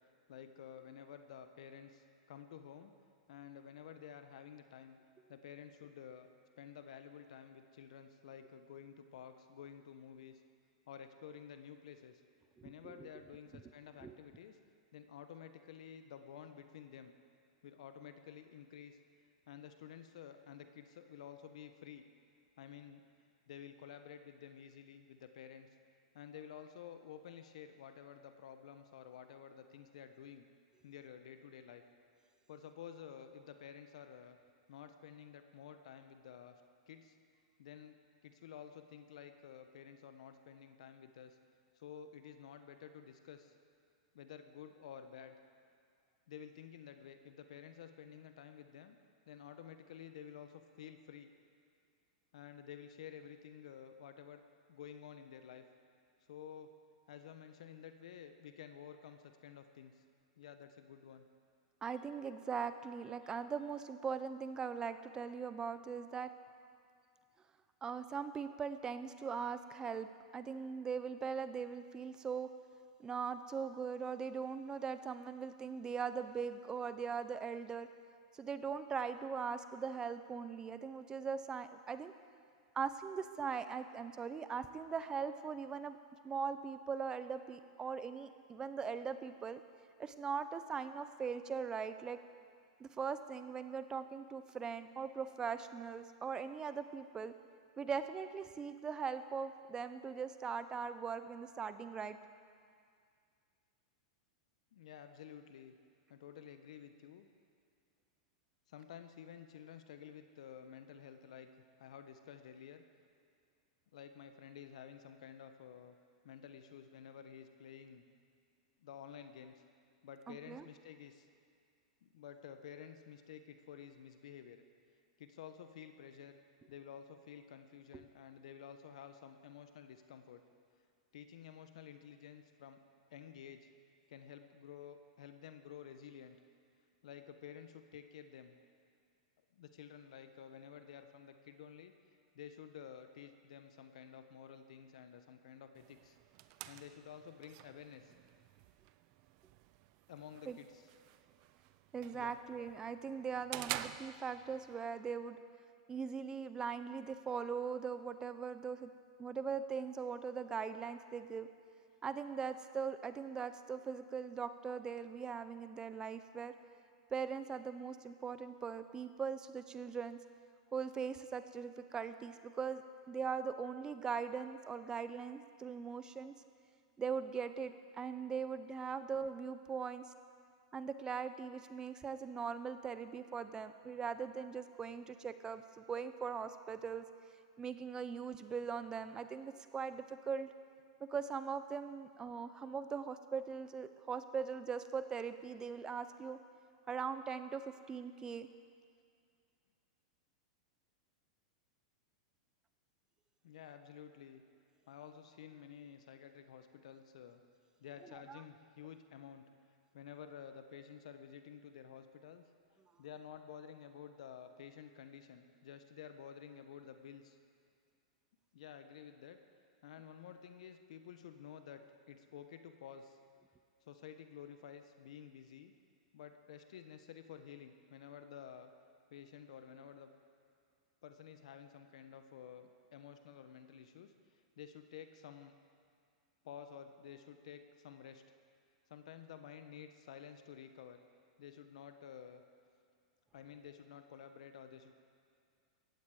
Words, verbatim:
like uh, whenever the parents come to home and whenever they are having the time, the parents should uh, spend the valuable time with childrens, like uh, going to parks, going to movies, or exploring the new places. Whenever they are doing such kind of activities, then automatically the bond between them will automatically increase, and the students uh, and the kids will also be free. I mean, they will collaborate with them easily with the parents, and they will also openly share whatever the problems or whatever the things they are doing in their day to day life. For suppose uh, if the parents are uh, not spending that more time with the s- kids, then kids will also think like uh, parents are not spending time with us, so it is not better to discuss whether good or bad. They will think in that way. If the parents are spending the time with them, then automatically they will also feel free, and they will share everything uh, whatever going on in their life. So as I mentioned, in that way we can overcome such kind of things. Yeah, that's a good one. I think exactly. Like another most important thing I would like to tell you about is that uh, some people tends to ask help. I think they will be like they will feel so not so good, or they don't know that someone will think they are the big or they are the elder, so they don't try to ask the help only. I think which is a sign. I think asking the sign I, i'm sorry asking the help for even a small people or elder pe- or any even the elder people, it's not a sign of failure, right? Like the first thing when we're talking to friend or professionals or any other people, we definitely seek the help of them to just start our work in the starting, right? Yeah, absolutely, I totally agree with you. Sometimes even children struggle with uh, mental health, like I have discussed earlier. Like my friend is having some kind of uh, mental issues whenever he is playing the online games, but parents Okay. mistake is but uh, parents mistake it for his misbehavior. Kids also feel pressure, they will also feel confusion, and they will also have some emotional discomfort. Teaching emotional intelligence from young age can help grow help them grow resilient. Like a parent should take care them the children, like uh, whenever they are from the kid only, they should uh, teach them some kind of moral things and uh, some kind of ethics, and they should also bring awareness among the kids. Yeah. Exactly. I think they are the one of the key factors where they would easily blindly they follow the whatever the whatever the things or what are the guidelines they give. I think that's the I think that's the physical doctor they'll be having in their life, where parents are the most important per- peoples to the childrens who will face such difficulties, because they are the only guidance or guidelines through emotions they would get it, and they would have the viewpoints and the clarity which makes as a normal therapy for them, rather than just going to checkups, going for hospitals, making a huge bill on them. I think it's quite difficult because some of them uh, some of the hospitals hospitals just for therapy they will ask you around ten to fifteen k. Yeah, absolutely. I also seen many psychiatric hospitals. Uh, they are charging huge amount whenever uh, the patients are visiting to their hospitals. They are not bothering about the patient condition. Just they are bothering about the bills. Yeah, I agree with that. And one more thing is people should know that it's okay to pause. Society glorifies being busy, but rest is necessary for healing. Whenever the patient or whenever the person is having some kind of uh, emotional or mental issues, they should take some pause or they should take some rest. Sometimes the mind needs silence to recover. They should not uh, I mean they should not collaborate, or they should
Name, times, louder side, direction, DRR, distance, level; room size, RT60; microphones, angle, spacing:
voice 1, 0.3-2.9 3.3-5.0 5.3-6.3 6.6-10.4 10.9-12.2 12.6-14.6 14.9-17.1 17.6-19.0 19.5-22.0 22.6-23.0 23.5-25.7 26.1-30.5 30.8-31.8 32.5-34.4 34.7-36.6 36.9-37.2 37.6-38.0 38.2-41.4 41.8-43.5 44.1-45.4 46.3-49.0 49.3-51.3 52.3-54.4 54.7-55.6 56.3-56.7 57.1-60.0 60.4-61.3 104.7-105.7 106.1-107.3 108.7-111.5 111.8-112.8 113.9-115.9 116.2-118.0 118.8-119.6 120.0-121.3 122.0-124.6 125.2-126.4 126.7-130.4 131.1-132.8 133.1-133.7 134.1-136.4 137.0-138.5 139.5-141.9 142.3-146.2 146.7-148.1 150.1-150.9 152.1-152.4 203.4-204.4 204.9-207.4 207.8-209.5 209.9-212.4 213.0-217.4 218.5-219.4 219.8-223.2 223.9-225.7 226.1-228.7 229.1-230.1 231.0-234.1 234.6-235.5 236.4-238.2 238.9-241.0 241.4-242.4 243.3-244.9, left 9 dB, 70° left, 9 dB, 1.0 m, -52 dB
voice 2, 12.6-13.1 14.0-14.2 61.8-66.3 67.8-72.5 73.0-77.9 78.4-82.1 82.7-86.0 86.2-89.6 90.0-92.2 92.8-97.3 97.8-102.2 120.3-120.7 127.9-128.0 150.5-150.6 151.9-155.4 155.9-158.9 159.2-161.5 162.0-166.5 167.1-170.2 170.7-172.8 173.1-176.3 177.0-180.0 180.7-187.0 187.6-190.5 191.0-196.4 196.9-197.6 197.9-198.5 208.3-208.4, right 6 dB, 20° right, 11 dB, 0.9 m, -40 dB
sound 1, 145.7-154.7, right 14 dB, 50° right, 0.6 m, -49 dB
18.0 x 14.5 x 4.9 m, 2.2 s
hypercardioid pair, 115°, 4 cm